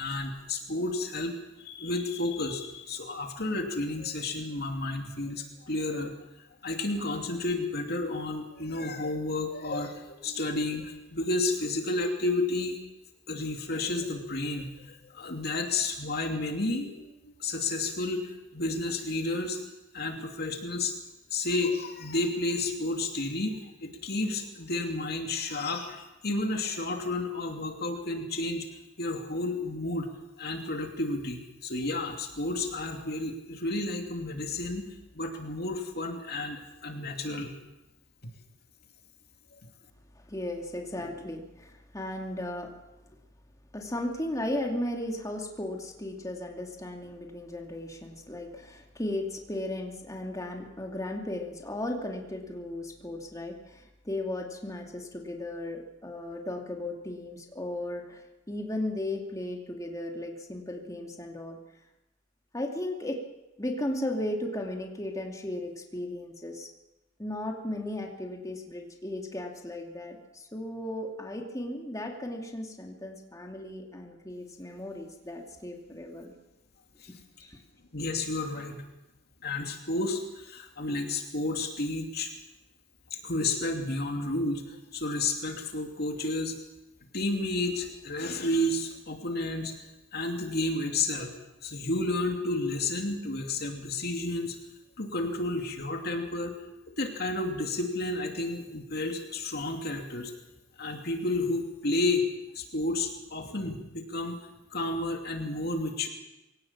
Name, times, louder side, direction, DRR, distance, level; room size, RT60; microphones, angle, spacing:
voice 1, 0.0-6.1 6.6-12.8 13.3-19.6 19.9-20.9 21.3-28.7 29.0-30.1 30.4-37.5 77.0-77.1 77.9-78.8 79.4-82.3 83.2-86.6 87.1-89.8 90.1-91.3 91.6-94.6 95.0-96.6 97.0-100.3 100.8-102.3 102.5-104.4 104.7-106.1, left 2 dB, 55° left, 3 dB, 2.7 m, -31 dB
voice 2, 40.2-42.7 43.7-58.2 58.5-61.6 62.5-63.2 63.6-66.7 67.2-76.3 77.4-77.6, left 1 dB, 15° left, 1 dB, 2.6 m, -36 dB
23.0 x 18.0 x 7.4 m, 0.96 s
head